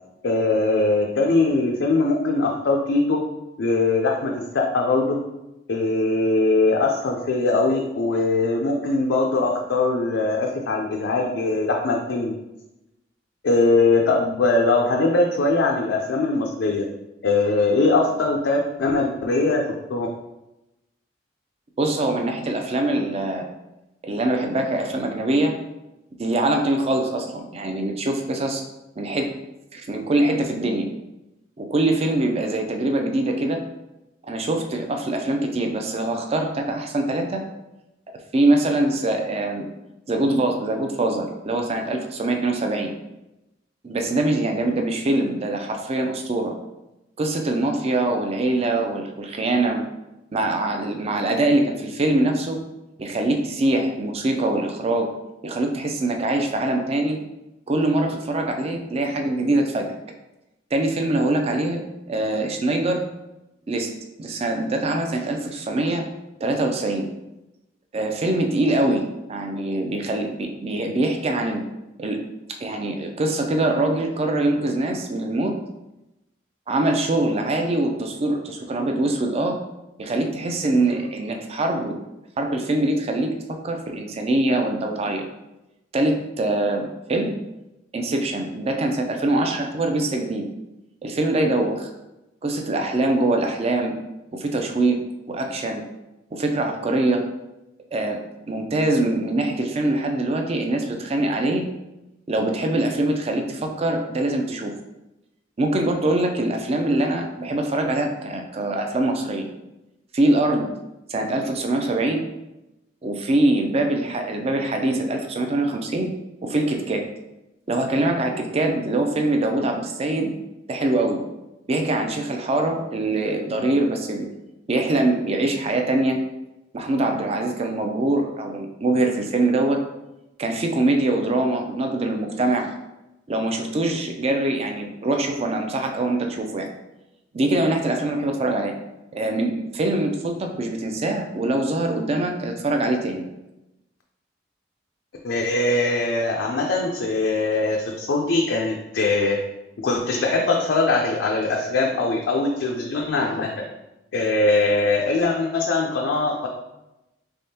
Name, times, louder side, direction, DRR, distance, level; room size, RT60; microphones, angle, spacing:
voice 1, 0.2-3.2 3.6-5.2 5.7-12.3 13.4-16.8 17.2-20.1 145.2-149.4 149.8-153.5 154.1-156.5, left 3 dB, 65° left, 0 dB, 0.4 m, -21 dB
voice 2, 21.8-23.5 24.0-25.5 26.2-28.6 29.0-29.3 29.7-30.9 31.6-33.6 34.2-37.4 38.3-39.7 40.1-42.9 43.8-46.5 47.2-49.8 50.3-52.6 53.0-55.1 55.4-57.2 57.7-59.9 60.7-61.8 62.1-63.0 63.7-63.9 64.2-66.0 66.4-67.1 67.9-71.6 72.0-72.2 72.6-75.6 76.7-79.6 80.0-82.0 82.4-83.3 83.6-85.2 85.9-87.3 87.9-90.4 91.0-91.9 92.4-93.9 94.3-95.0 95.3-95.8 96.3-97.2 97.9-98.2 98.5-101.7 102.3-104.7 105.6-109.5 110.1-110.7 111.1-112.2 113.0-116.1 116.4-117.0 117.7-120.3 120.7-121.2 121.7-124.3 124.7-126.2 126.7-129.8 130.4-132.7 133.3-136.7 137.3-138.7 139.1-143.2, right 2 dB, 35° right, 4 dB, 0.4 m, -23 dB
3.5 x 3.4 x 2.7 m, 0.95 s
head